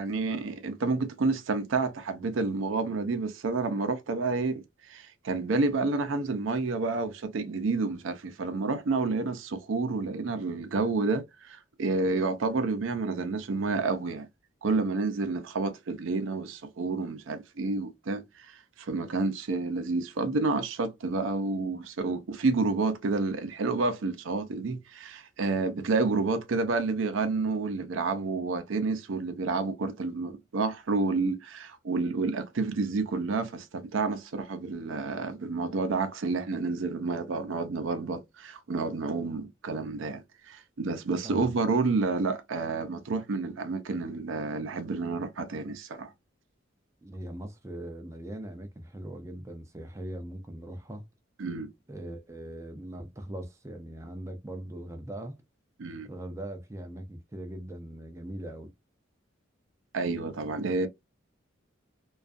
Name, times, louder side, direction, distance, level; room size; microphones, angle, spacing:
voice 1, 0.0-14.3 14.6-46.1 51.4-51.7 55.8-56.1 59.9-60.9, right 3 dB, 80° right, 0.5 m, -29 dB
voice 2, 47.0-51.1 51.9-55.4 56.0-58.7, right 1 dB, 15° right, 0.4 m, -40 dB
2.5 x 2.3 x 2.3 m
head